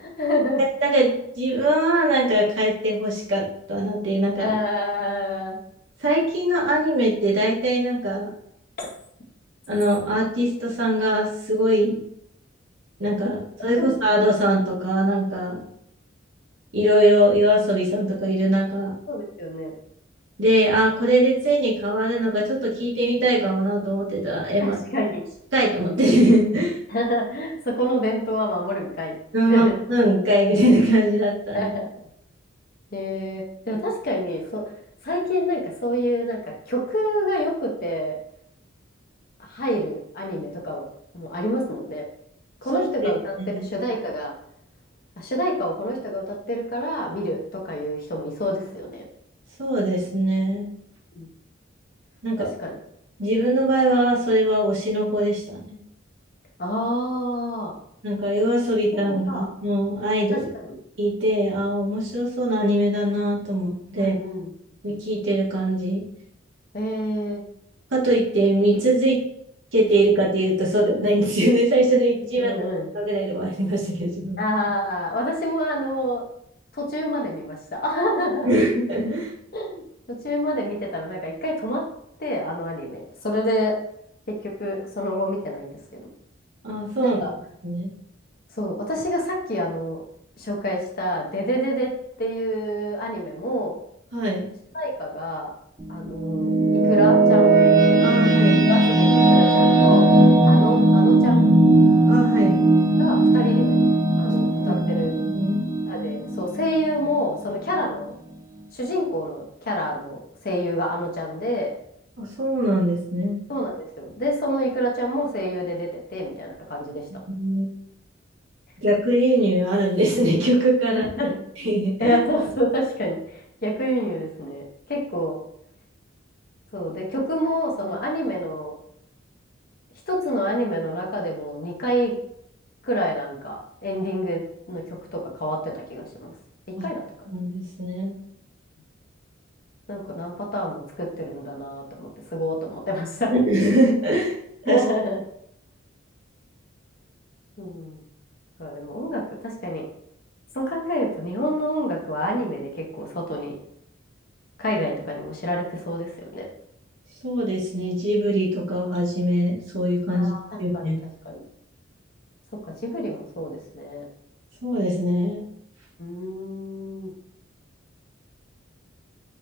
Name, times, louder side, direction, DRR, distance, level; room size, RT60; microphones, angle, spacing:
voice 1, 0.0-0.6 4.3-5.6 13.8-13.9 19.1-19.7 24.6-25.2 26.9-29.2 29.5-29.7 31.5-31.9 32.9-34.6 35.0-36.4 36.7-38.1 39.5-40.9 41.1-42.0 42.6-44.3 45.2-49.0 51.1-51.3 52.6-52.8 56.6-57.7 59.1-59.5 60.3-60.8 64.0-64.5 66.7-67.4 72.4-72.9 74.4-76.2 76.7-78.5 79.5-79.8 80.2-81.8 82.2-83.7 84.3-86.0 87.0-87.3 88.5-90.0 90.4-91.9 92.2-93.8 94.7-95.5 95.9-96.5 96.8-97.5 98.6-100.1 100.4-101.4 103.0-103.8 104.2-105.2 105.9-108.1 108.7-111.7 113.5-117.0 120.9-121.4 122.0-125.4 126.7-128.7 130.1-132.1 132.8-134.4 134.7-136.3 136.8-137.0 139.9-143.3 144.7-145.2 147.6-148.0 148.6-149.8 150.5-153.5 154.6-156.5 160.1-160.4 160.7-160.9 161.2-161.4 162.7-164.0 166.0-167.1, equal, 45° left, 0 dB, 0.9 m, -27 dB
voice 2, 0.8-4.5 6.0-8.3 9.7-12.0 13.0-13.4 13.6-15.6 16.7-18.9 20.4-24.8 25.5-26.8 29.3-31.7 42.7-43.1 43.4-43.6 49.6-50.7 52.2-52.5 53.2-55.8 58.0-60.5 61.0-64.1 64.8-66.0 67.9-69.2 69.7-72.5 72.9-74.4 78.4-79.3 86.6-87.3 87.6-87.9 94.1-94.5 98.0-98.6 102.1-102.6 104.2-104.3 104.7-104.8 105.2-105.6 112.2-113.4 117.1-117.7 118.8-121.1 121.6-122.2 136.8-136.9 137.3-138.2 143.3-144.4 144.7-144.8 157.2-160.3 160.6-161.0 164.6-165.4, right 1 dB, 70° right, -5 dB, 1.4 m, -21 dB
sound 1, 95.8-107.1, right 2 dB, 20° right, 0.5 m, -17 dB
4.5 x 2.8 x 3.3 m, 0.72 s
head